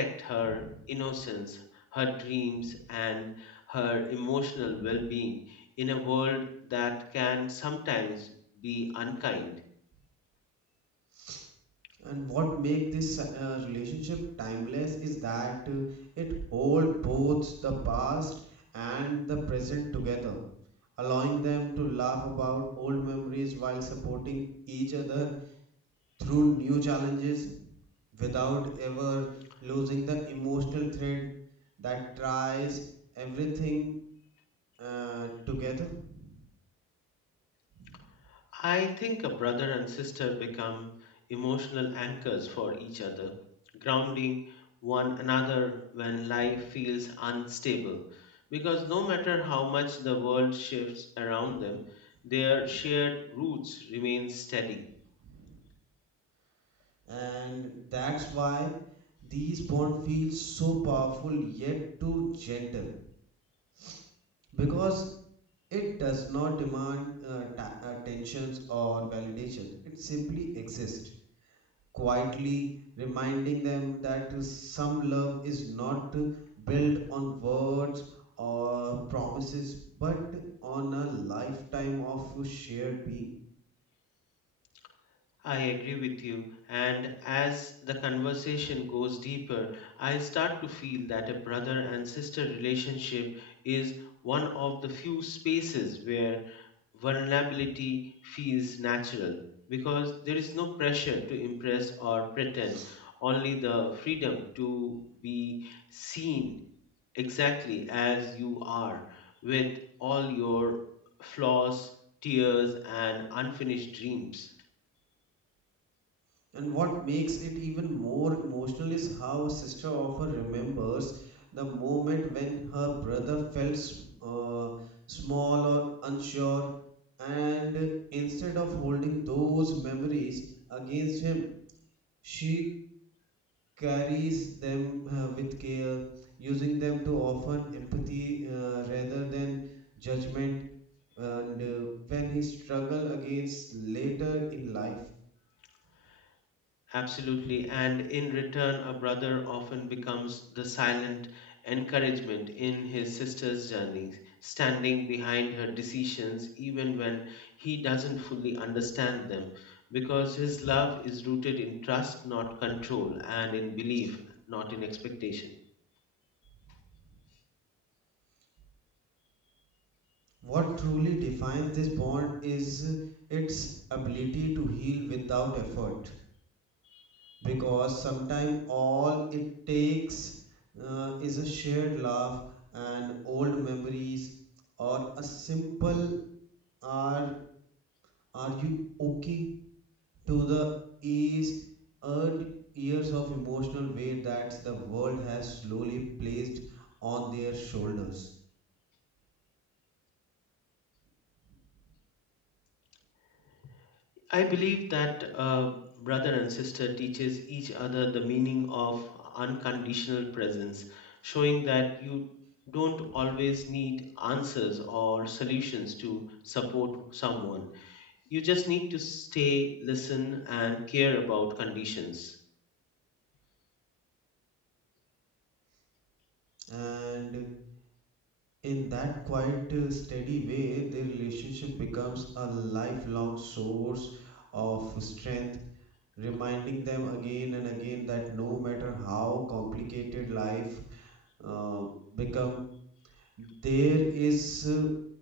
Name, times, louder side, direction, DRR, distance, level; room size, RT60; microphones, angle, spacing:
voice 1, 0.0-1.6 1.9-8.3 8.6-9.6 38.5-40.9 41.3-43.3 43.8-48.3 48.5-51.8 52.2-54.8 85.4-86.4 86.7-93.9 94.2-96.7 96.9-98.0 98.2-99.3 99.7-104.9 105.2-106.5 107.1-109.7 110.0-110.8 111.2-111.9 112.2-114.5 146.9-164.2 164.5-165.5 176.9-177.4 204.3-212.2 212.7-222.3, left 6 dB, 90° left, 2 dB, 3.8 m, -31 dB
voice 2, 12.0-18.4 18.7-20.4 21.0-24.4 24.7-25.3 26.2-27.6 28.1-31.3 31.8-32.8 33.2-33.9 34.8-36.3 37.8-38.0 55.3-55.4 57.1-58.7 59.3-62.9 63.8-64.0 64.5-65.0 65.7-71.0 71.9-72.7 73.0-76.3 76.6-78.0 78.4-83.3 102.7-102.9 116.5-124.7 125.1-126.7 127.2-130.4 130.7-131.4 132.2-132.7 133.8-136.0 136.4-139.6 140.0-140.6 141.2-145.0 170.4-173.0 173.3-176.1 177.4-179.4 179.7-180.3 180.7-182.4 182.7-184.3 184.8-186.1 186.8-187.3 188.3-188.7 189.0-189.5 190.2-190.7 191.0-191.5 192.0-192.5 192.7-198.3 226.7-227.5 228.6-235.5 236.2-242.6 243.4-244.9, right 3 dB, 70° right, 3 dB, 6.2 m, -32 dB
25.5 x 15.0 x 2.7 m, 0.63 s
cardioid pair, 90°, 30 cm